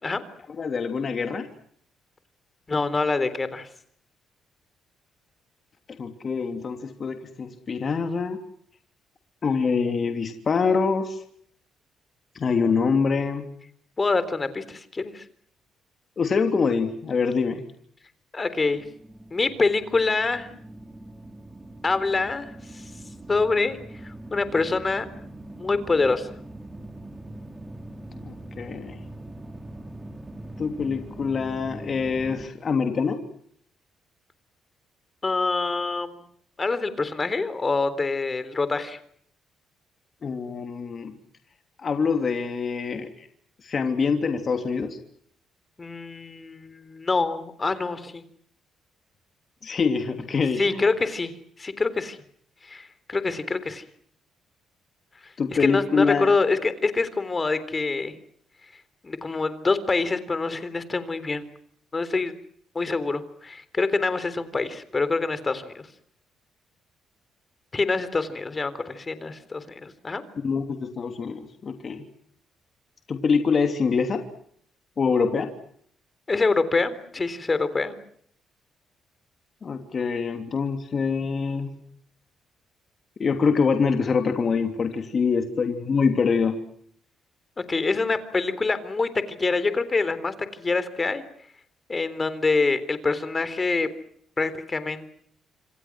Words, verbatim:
Ajá. ¿Habla de alguna guerra? No, no habla de guerras. Ok, entonces puede que esté inspirada. Hay disparos. Hay un hombre. Puedo darte una pista si quieres. Usaré un comodín. A ver, dime. Ok. Mi película habla sobre una persona muy poderosa. Ok. ¿Tu película es americana? Um, ¿hablas del personaje o del rodaje? Um, hablo de... ¿Se ambienta en Estados Unidos? Mm, no. Ah, no, sí. Sí, ok. Sí, creo que sí. Sí, creo que sí. Creo que sí, creo que sí. ¿Tu Es que no, no recuerdo, película... es que, es que es como de que, de como dos países, pero no sé, no estoy muy bien, no estoy muy seguro. Creo que nada más es un país, pero creo que no es Estados Unidos. Sí, no es Estados Unidos, ya me acordé, sí, no es Estados Unidos. Ajá. No es de Estados Unidos, ok. ¿Tu película es inglesa o europea? ¿Es europea? Sí, sí, es europea. Ok, entonces... Yo creo que voy a tener que usar otro comodín porque sí, estoy muy perdido. Ok, es una película muy taquillera, yo creo que de las más taquilleras que hay, en donde el personaje prácticamente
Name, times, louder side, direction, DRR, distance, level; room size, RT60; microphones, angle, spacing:
voice 1, 0.6-1.5 5.9-8.4 9.4-11.2 12.3-13.5 16.2-17.6 28.2-29.0 30.6-33.2 40.2-41.1 41.8-43.3 43.6-45.0 49.6-50.8 55.4-56.3 70.4-72.1 73.1-74.2 75.0-75.5 79.6-81.7 83.2-86.6, left 5 dB, 45° left, 5 dB, 3.1 m, -25 dB
voice 2, 2.7-3.7 14.0-15.3 18.3-18.8 19.3-20.5 21.8-22.9 23.3-23.8 24.0-25.1 25.6-26.3 35.2-36.2 36.6-39.0 45.8-48.2 50.5-51.3 51.6-52.2 52.6-53.8 55.2-58.2 59.0-61.5 61.9-62.3 62.7-65.9 67.7-70.2 76.3-78.0 87.7-91.2 91.9-93.9 94.4-95.1, left 3 dB, 30° left, 13 dB, 3.7 m, -25 dB
sound 1, 18.4-32.5, right 1 dB, 15° right, 3.5 m, -42 dB
27.5 x 26.5 x 6.3 m, 0.65 s
cardioid pair, 90°, 0 cm